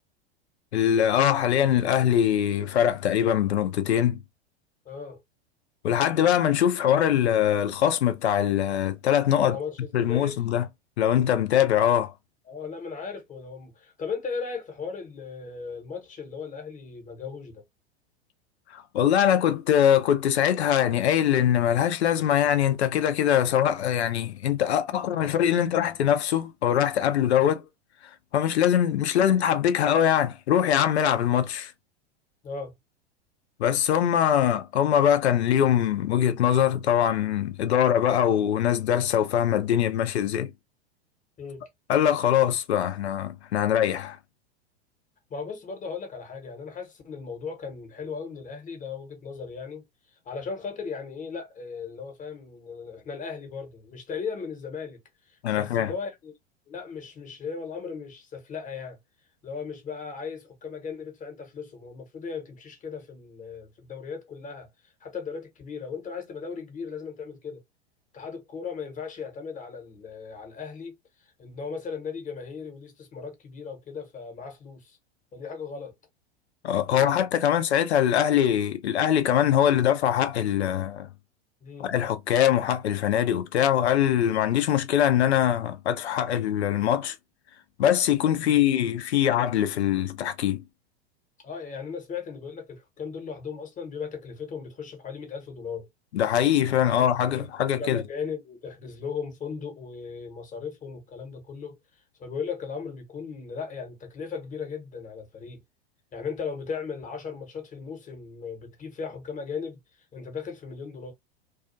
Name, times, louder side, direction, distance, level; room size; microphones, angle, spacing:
voice 1, 0.7-4.2 5.8-9.6 9.9-10.6 11.0-12.1 18.7-27.6 28.3-31.7 33.6-40.5 41.9-44.2 55.4-55.9 76.6-81.1 81.8-87.2 87.8-90.6 96.1-98.0, left 10 dB, 80° left, 0.6 m, -22 dB
voice 2, 4.8-5.2 9.5-10.4 12.5-17.6 32.4-32.7 41.4-41.6 45.3-49.8 50.1-55.0 55.2-56.3 56.7-59.0 59.4-67.6 68.1-71.0 71.4-75.0 75.3-75.9 81.6-81.9 88.4-88.6 91.4-95.9 96.9-105.6 106.1-109.8 110.1-111.1, left 5 dB, 25° left, 1.0 m, -37 dB
2.4 x 2.3 x 2.5 m
hypercardioid pair, 95°, 33 cm